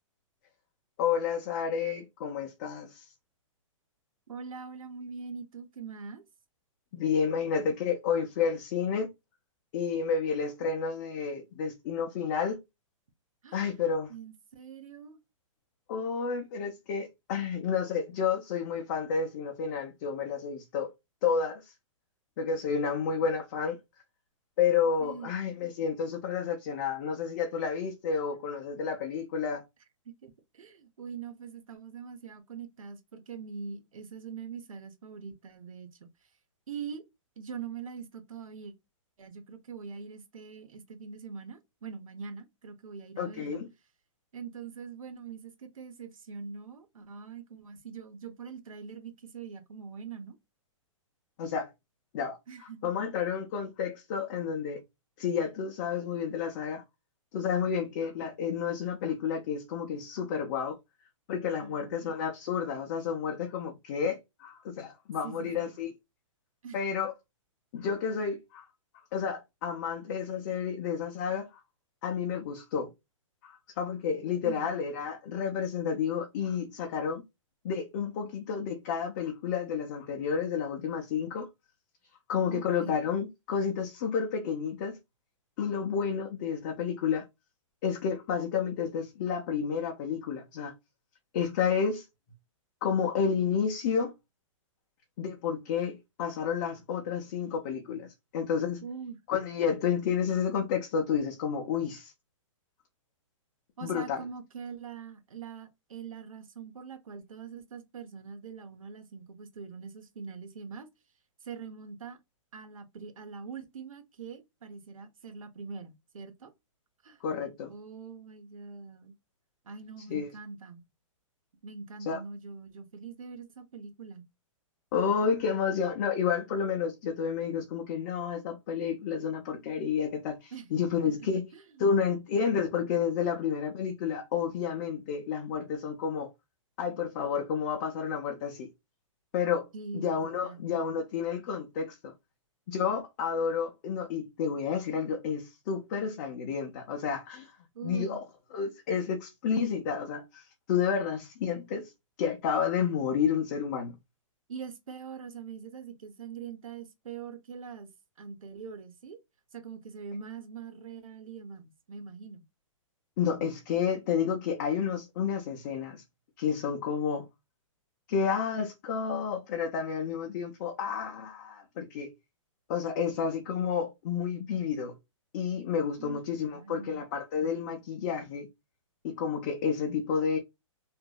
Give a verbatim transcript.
Hola, Sare, ¿cómo estás? Hola, hola, muy bien. ¿Y tú qué más? Bien, imagínate que hoy fui al cine y me vi el estreno de Destino Final. Ay, pero, ¿En serio? ay, pero es que, ay, no sé, yo soy muy fan de Destino Final, yo me las he visto todas, porque soy una muy buena fan, pero, Sí. ay, me siento súper decepcionada. No sé si ya tú la viste o conoces de la película. Uy, no, pues estamos demasiado conectadas porque a mí esa es una de mis sagas favoritas, de hecho. Y yo no me la he visto todavía. Yo creo que voy a ir este, este fin de semana. Bueno, mañana creo que voy a ir a Ok. verla. Entonces, bueno, me dices que te decepcionó. Ay, como así? Yo, yo por el tráiler vi que se veía como buena, ¿no? O sea, ya va. Vamos a entrar en un contexto en donde, si ya tú sabes muy bien de la saga, tú sabes muy bien que la- eh, no es una película que es como que súper guau, porque las muertes son absurdas, o sea, son muertes como que, o sea, va a Sí, sí, morir sí. así. Pero yo que soy, o sea, amante de esa serie, de esa saga, a mí me gustó. O sea, porque literal Sí. era representativo y sacaron de un poquito de cada película de las anteriores, de las últimas cinco, como que Ok. colocaron cositas súper pequeñitas y lo bueno de esta película es que básicamente esta es la primera película, o sea, esta es como el inicio de por qué pasaron las otras cinco películas. Entonces, Uh, cuando ya tú entiendes ese contexto, tú dices como, uy, O sea, brutal. como que la, la, eh, la razón por la cual todas estas personas de la uno a la cinco pues tuvieron esos finales y demás, se remonta a la, pri- a la última que pareciera ser la primera, ¿cierto? Correcto. Oh my God. Ay, no, me Sí. encanta, me O encanta, sea, no, yo, yo feliz de ver esa película. uy, qué emoción. No, igual por lo menos yo tuve médicos como que no, esta película es una porquería, ¿qué tal? Y yo, pero es que tú no entiendes porque desde la primera película, obviamente, las muertes son como, ay, por favor, ¿cómo va a pasar una muerte así? Pero Sí, ya uno, total. ya uno tiene el contexto. Yo adoro, no, y te voy a decir algo, es súper sangrienta, o sea, Uh, Dios, es explícita, o sea, tú de verdad sientes que acaba de morir un ser humano. Y es peor, o sea, me dices así que es sangrienta, es peor que las anteriores, ¿sí? O sea, como que se ve más, más real y demás, me imagino. No, es que te digo que hay unos, unas escenas que son como, ¡qué asco! Pero también al mismo tiempo, ¡ah! Porque, o sea, es así como muy vívido y me gustó Uy, muchísimo porque claro. la parte del maquillaje y como que ese tipo de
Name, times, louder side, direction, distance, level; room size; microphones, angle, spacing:
voice 1, 1.0-3.1 6.9-9.1 9.7-12.6 13.5-14.1 15.9-20.9 21.2-21.7 22.4-23.8 24.6-29.6 43.2-43.7 51.4-51.7 52.1-54.8 55.2-56.8 57.3-60.8 61.3-65.9 66.7-67.1 67.7-68.7 69.1-71.5 72.0-72.9 73.4-77.2 77.6-81.5 82.3-85.0 85.6-87.3 87.8-90.7 91.3-92.1 92.8-94.1 95.2-98.8 99.3-102.1 103.8-104.2 117.2-117.7 120.1-120.3 122.1-122.2 124.9-131.5 131.8-136.3 136.8-138.7 139.3-139.7 140.0-142.1 142.7-147.5 147.8-148.2 148.5-151.9 152.2-154.0 163.2-166.0 166.4-167.3 168.1-172.1 172.7-174.9 175.3-178.5 179.0-180.4, left 6 dB, 35° left, 0.6 m, -30 dB
voice 2, 4.3-6.2 13.4-13.8 14.1-15.2 25.0-25.4 30.1-36.3 36.7-37.0 37.4-38.7 39.2-43.6 44.3-50.4 52.5-52.9 61.6-62.1 65.2-65.8 66.6-66.8 74.4-74.7 82.5-83.0 98.8-99.2 103.8-110.9 111.4-112.2 112.5-116.5 117.0-117.2 117.7-119.1 119.6-120.8 121.6-124.3 130.5-130.7 131.0-131.8 139.7-140.6 147.7-148.2 154.5-157.9 158.2-159.2 159.5-162.4 176.0-177.0, right 5 dB, 90° right, 0.8 m, -43 dB
2.9 x 2.6 x 2.2 m
hypercardioid pair, 155°, 17 cm